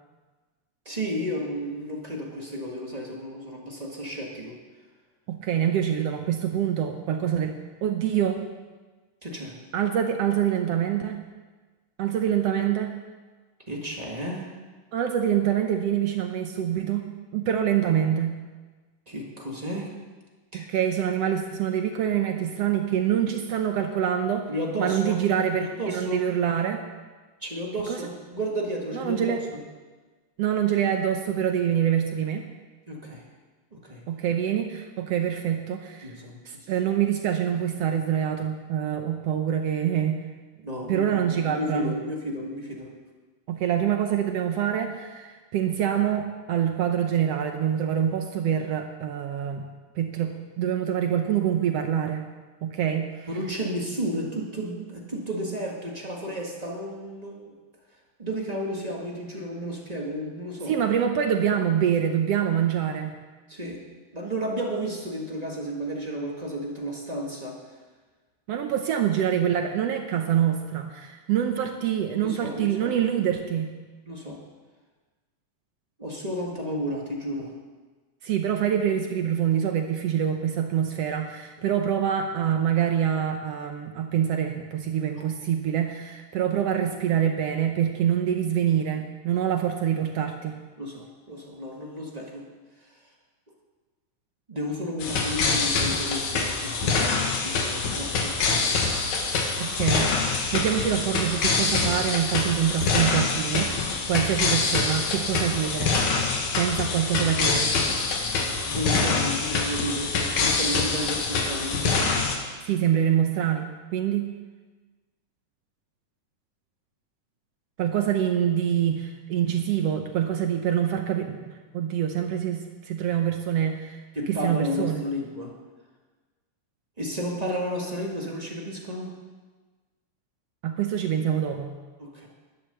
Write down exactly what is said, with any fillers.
Sì, io non credo a queste cose, lo sai, sono, sono abbastanza scettico. Ok, neanche io ci credo, ma a questo punto qualcosa del... Oddio! Che c'è? Alzati, alzati lentamente. Alzati lentamente. Che c'è? Alzati lentamente e vieni vicino a me subito. Però lentamente. Che cos'è? Ok, sono animali, sono dei piccoli animaletti strani che non ci stanno calcolando, ma non ti girare perché non devi urlare. Ce li ho addosso? Cosa? Guarda dietro. No, non ce li hai. No, non ce li hai addosso, però devi venire verso di me. Ok, ok. Ok, vieni. Ok, perfetto. Eh, non mi dispiace, non puoi stare sdraiato. Eh, ho paura che... Eh, no, per ora non ci calcolano. Mi fido, mi fido. Ok, la prima cosa che dobbiamo fare... Pensiamo al quadro generale, dobbiamo trovare un posto per, uh, per tro dobbiamo trovare qualcuno con cui parlare, ok? Ma non c'è nessuno, è tutto, è tutto deserto, c'è la foresta, non, non... dove cavolo siamo? Io ti giuro, non me lo spiego, non lo so. Sì, ma prima o poi dobbiamo bere, dobbiamo mangiare. Sì, ma non abbiamo visto dentro casa se magari c'era qualcosa dentro la stanza. Ma non possiamo girare quella... non è casa nostra, non farti, non, so, farti, so. non illuderti. Lo so. Ho solo tanta paura, ti giuro. Sì, però fai dei respiri profondi, so che è difficile con questa atmosfera, però prova a, magari a, a, a pensare che positivo è impossibile, però prova a respirare bene perché non devi svenire, non ho la forza di portarti. Lo so, lo so, no, non lo sveglio. Devo solo pensare. Ok, mettiamoci d'accordo su che cosa fare nel caso di contrazione attivi. Qualsiasi persona, che cosa chiedere, senza qualcosa da chiedere. Sì, sembreremmo strani, quindi? Qualcosa di, di incisivo, qualcosa di... per non far capire... Oddio, sempre se, se troviamo persone che, che siano persone. La nostra lingua. E se non parlano la nostra lingua, se non ci capiscono? A questo ci pensiamo dopo.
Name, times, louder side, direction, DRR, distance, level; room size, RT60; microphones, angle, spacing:
voice 1, 0.8-4.6 9.2-9.5 13.7-14.6 19.1-20.0 20.5-20.8 24.5-25.2 25.6-26.2 27.4-29.6 32.9-33.2 33.7-34.0 36.0-36.7 40.6-42.9 53.3-57.6 58.2-60.7 63.5-63.8 64.1-67.7 72.2-73.1 74.1-74.4 76.0-77.5 85.2-85.3 90.7-92.5 92.8-93.1 94.5-98.8 100.6-100.7 108.7-112.1 124.1-125.6 127.0-129.2 132.0-132.3, equal, 35° right, -2 dB, 0.6 m, -33 dB
voice 2, 5.3-8.4 9.7-11.2 12.0-12.9 14.9-17.1 17.3-18.3 20.5-24.5 24.8-26.8 27.9-28.0 28.9-29.4 30.4-32.5 34.1-36.1 36.5-40.2 40.9-42.0 43.5-49.7 50.0-52.3 52.6-53.3 60.7-63.1 68.5-73.7 78.2-90.6 99.6-106.0 106.6-107.7 112.6-114.3 117.8-125.0 130.6-131.7, right 9 dB, 70° right, 5 dB, 1.5 m, -25 dB
sound 1, 95.0-112.4, left 4 dB, 70° left, 2.8 m, -25 dB
11.5 x 10.5 x 6.7 m, 1.3 s
omnidirectional pair, 3.5 m